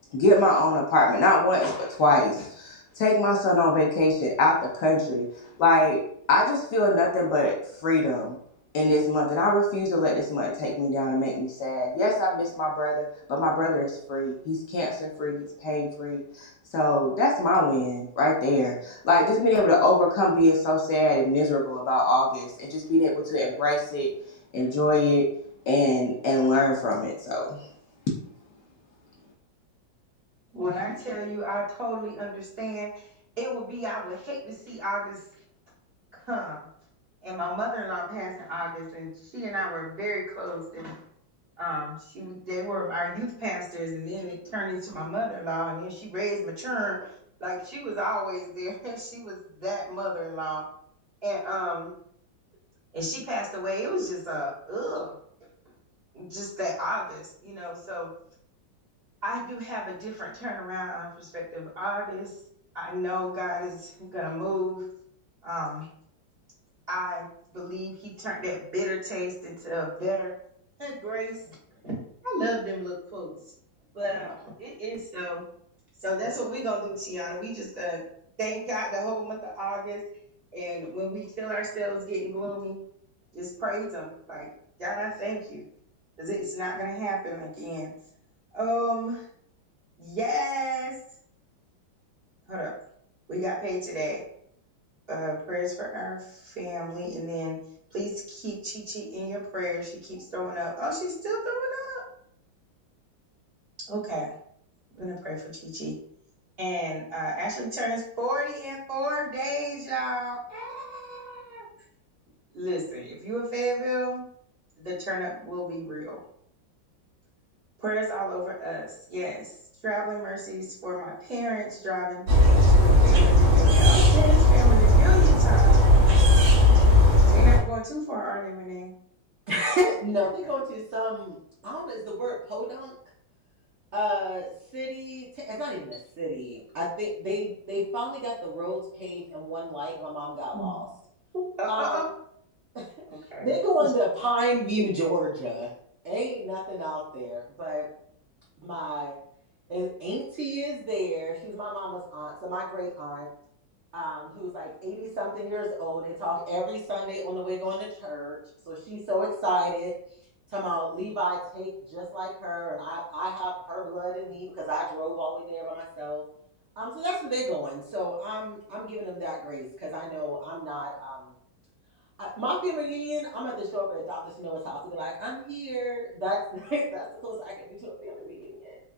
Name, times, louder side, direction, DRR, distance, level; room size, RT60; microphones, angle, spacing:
voice 1, 0.1-5.2 5.6-6.0 6.3-8.3 8.7-24.1 24.5-25.3 25.7-27.6, left 1 dB, 65° left, -2 dB, 1.2 m, -23 dB
voice 2, 30.5-33.0 33.4-35.2 36.1-36.7 37.2-41.0 41.6-47.1 47.4-50.6 51.2-51.9 52.9-55.1 56.1-58.1 59.2-62.4 62.7-64.8 65.4-65.9 66.9-70.3 70.8-71.6 71.8-73.4 73.9-75.4 76.0-78.0 78.4-80.0 80.5-82.8 83.3-84.5 84.8-85.6 86.2-87.9 88.5-89.3 90.0-91.0 92.5-92.7 93.3-94.2 95.1-97.5 97.9-102.0 103.9-104.3 104.9-106.0 106.6-111.7 112.5-114.2 114.8-116.2 117.8-119.5 119.8-122.3 122.7-125.8 127.3-128.9 140.5-140.8 141.3-142.1 143.3-143.5, equal, 35° right, -7 dB, 1.3 m, -32 dB
sound 1, 122.3-127.6, left 1 dB, 85° right, 2.0 m, -17 dB
voice 3, 129.5-131.4 131.6-132.9 133.9-140.8 141.7-142.1 142.7-145.7 146.0-147.9 148.6-149.2 149.7-153.3 153.9-158.4 158.7-159.9 160.5-166.2 166.8-171.3 172.2-178.8, equal, 60° right, -5 dB, 0.7 m, -31 dB
4.4 x 2.4 x 2.5 m, 0.65 s
omnidirectional pair, 2.1 m